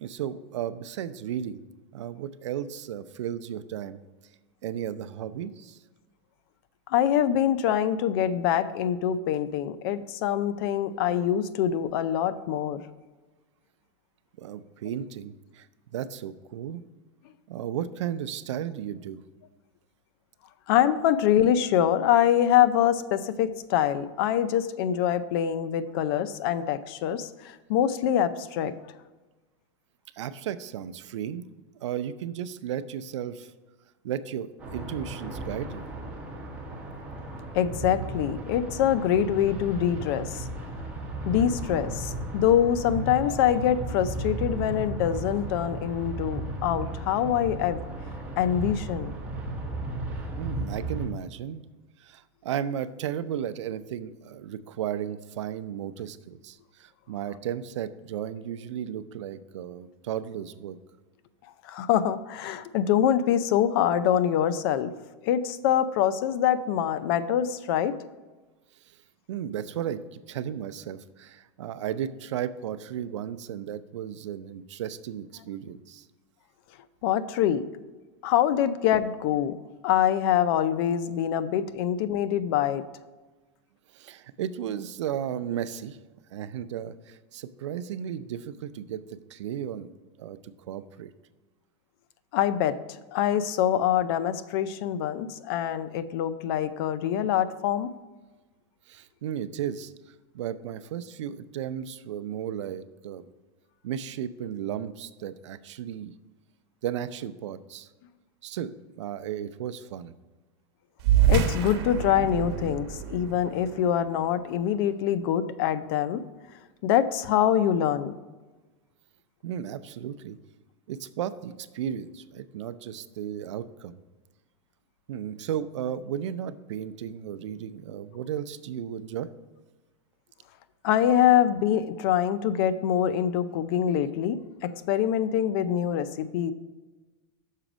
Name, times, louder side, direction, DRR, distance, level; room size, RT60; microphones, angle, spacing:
voice 1, 0.0-1.6 1.9-4.0 4.6-5.8 14.4-15.7 15.9-16.8 17.5-19.2 30.2-31.4 31.8-33.5 34.0-35.8 50.4-51.6 52.0-60.8 69.3-76.1 83.9-86.0 86.3-89.9 90.2-91.1 98.9-99.9 100.3-103.2 103.8-106.1 106.8-107.9 108.4-108.7 109.0-110.1 119.4-120.4 120.9-124.0 125.1-129.3, right 9 dB, 90° right, 13 dB, 0.5 m, -34 dB
voice 2, 6.9-12.8 20.7-28.7 37.5-40.5 41.3-47.8 48.4-49.1 61.6-64.9 65.2-67.9 77.0-77.6 78.2-79.6 79.8-82.8 92.3-92.8 93.1-97.9 111.3-116.2 116.8-118.2 130.8-136.5, left 10 dB, 55° left, 13 dB, 0.5 m, -24 dB
sound 1, 34.6-51.1, right 2 dB, 10° right, 1.8 m, -35 dB
sound 2, 111.0-115.9, right 9 dB, 60° right, 1.2 m, -27 dB
6.5 x 5.0 x 6.0 m, 1.2 s
supercardioid pair, 145°, 15 cm